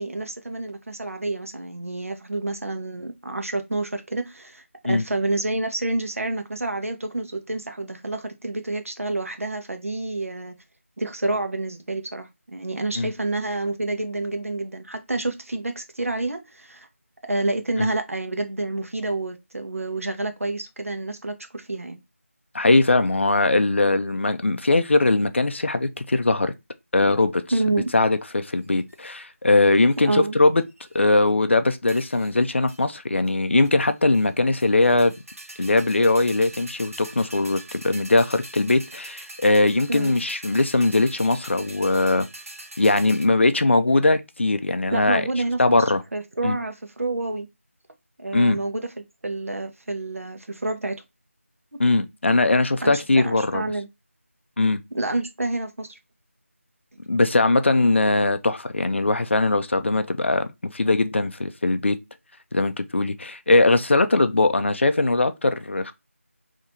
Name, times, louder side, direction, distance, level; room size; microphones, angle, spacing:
voice 1, 0.0-10.5 11.0-16.9 17.3-22.0 27.5-27.9 30.0-30.4 39.9-40.1 44.9-45.8 46.1-47.5 48.2-51.0 52.8-53.9 54.9-56.0, right 2 dB, 70° right, 0.9 m, -28 dB
voice 2, 22.5-26.5 26.9-27.4 27.9-30.6 30.9-35.1 35.6-42.3 42.8-45.2 45.6-46.0 46.4-46.6 48.3-48.6 51.8-53.6 54.6-54.8 57.1-62.0 62.5-65.9, left 2 dB, 55° left, 0.5 m, -20 dB
sound 1, 28.6-29.1 29.6-30.1 30.6-31.3 31.9-32.4 32.7-32.8 33.3-33.4 33.6-34.3 34.6-43.3, right 1 dB, 90° right, 1.2 m, -43 dB
3.5 x 2.8 x 2.7 m
figure-of-eight pair, 170°, 8 cm